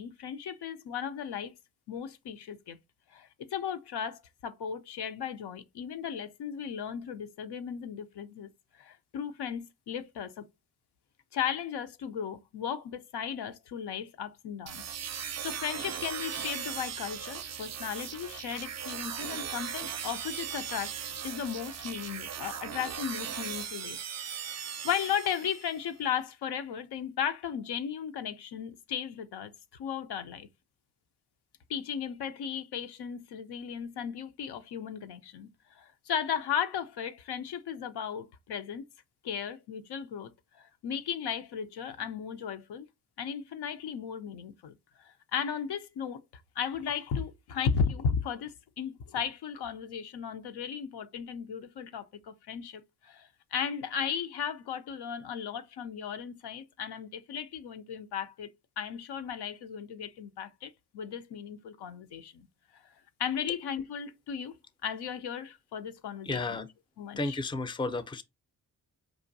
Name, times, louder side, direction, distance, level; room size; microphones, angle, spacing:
voice 1, 0.0-1.5 1.9-2.8 3.1-8.5 8.8-10.5 11.3-14.8 15.1-20.9 21.2-24.0 24.3-29.5 29.8-30.5 31.7-35.5 35.7-38.8 39.2-40.3 40.6-42.9 43.2-44.7 45.0-46.2 46.6-58.5 58.8-62.5 63.2-64.5 64.8-66.6 67.0-67.4, left 7 dB, 80° left, 0.6 m, -35 dB
sound 1, 14.7-25.8, right 8 dB, 45° right, 0.4 m, -38 dB
voice 2, 66.2-66.7 67.2-68.2, left 3 dB, 15° left, 0.4 m, -32 dB
4.8 x 2.6 x 2.6 m
cardioid pair, 65°, 39 cm